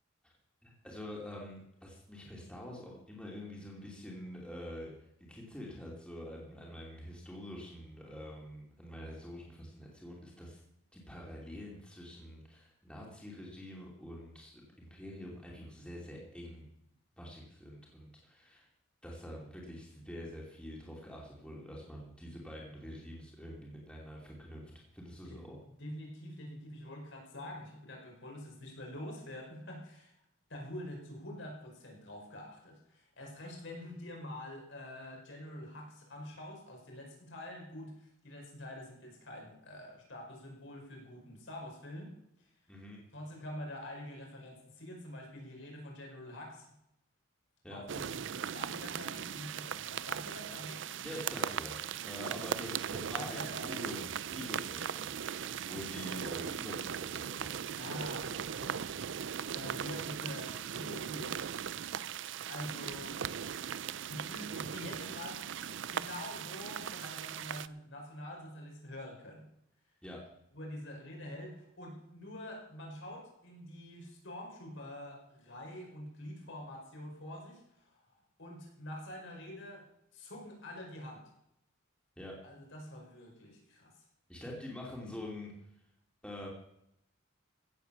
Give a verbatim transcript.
Also, ähm, was mich bei Star Wars auch immer irgendwie so 'n bisschen, äh, gekitzelt hat, so an an meinem historischen ähm, an meiner historischen Faszination, ist, dass die Parallelen zwischen Naziregime und Imperium einfach sehr, sehr engmaschig sind und dass da wirklich sehr, sehr viel drauf geachtet wurde, dass man diese beiden Regimes irgendwie miteinander verknüpft. Findest du das auch? Definitiv, definitiv. Ich wollte grad sagen, ich habe gedacht, wir wollen es jetzt nicht mehr loswerden. Da wurde zu hundert Prozent drauf geachtet. Erst recht, wenn du dir mal äh, General Hux anschaust aus den letzten Teilen. Gut, die letzten Teile sind jetzt kein äh, Statussymbol für einen guten Star Wars Film. Mhm. Trotzdem kann man da einige Referenzen ziehen, zum Beispiel die Rede von General Hux. Ja. Sehr stark, ja. Äh, aber das ist das war ein Video, wo die Nationalsozialisten hören können. Ja. Wo er diese Rede hält und nur man schaut in die Stormtrooper-Reihe und Gliedformation vor sich und nach seiner Rede zucken alle die Hand. Ja. Also das war wirklich krass. Ich glaube, die machen so ein äh,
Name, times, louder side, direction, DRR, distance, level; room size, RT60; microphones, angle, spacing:
voice 1, 0.6-4.9 5.3-10.6 10.9-16.7 17.1-18.7 19.0-25.6 42.7-43.0 47.6-47.8 51.0-51.8 52.0-55.1 55.7-57.6 70.0-70.2 82.2-82.4 84.3-85.8 86.2-86.5, left 1 dB, 5° left, -3 dB, 2.8 m, -46 dB
voice 2, 25.8-30.2 30.5-42.5 43.1-46.7 47.7-50.9 53.1-53.8 57.8-59.2 59.5-61.5 62.5-63.2 64.1-69.5 70.5-79.9 80.1-81.3 82.4-83.9, left 1 dB, 60° left, 1 dB, 5.2 m, -46 dB
sound 1, 47.9-67.7, right 8 dB, 60° right, 0.5 m, -39 dB
16.0 x 8.3 x 7.0 m, 0.77 s
head